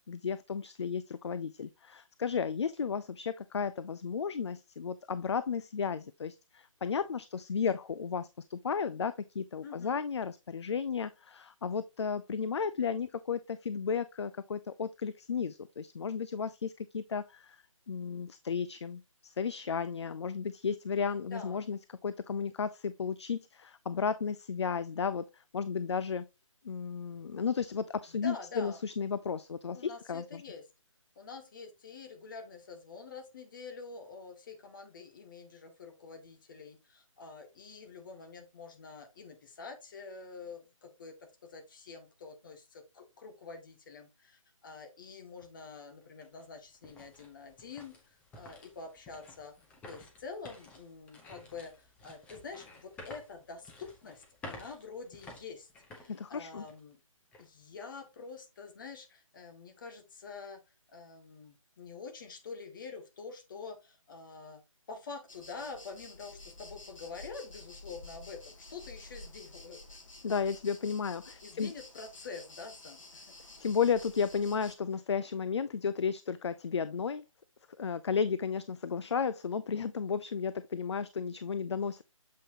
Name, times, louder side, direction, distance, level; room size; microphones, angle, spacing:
voice 1, 0.1-26.3 26.6-30.4 56.1-56.7 70.2-71.7 73.6-77.2 77.8-82.0, left 6 dB, 55° left, 0.5 m, -34 dB
voice 2, 9.6-10.0 21.3-21.7 28.1-28.8 29.7-30.7 31.2-49.5 49.9-57.0 57.4-60.6 60.9-64.6 64.9-69.8 71.4-73.3, left 4 dB, 40° left, 1.7 m, -47 dB
sound 1, 45.4-45.5 46.0-56.9 57.3-57.5 58.0-58.4, left 2 dB, 5° left, 0.9 m, -52 dB
sound 2, 65.3-74.8, left 2 dB, 70° left, 2.0 m, -51 dB
7.5 x 5.4 x 2.7 m
figure-of-eight pair, 150°, 17 cm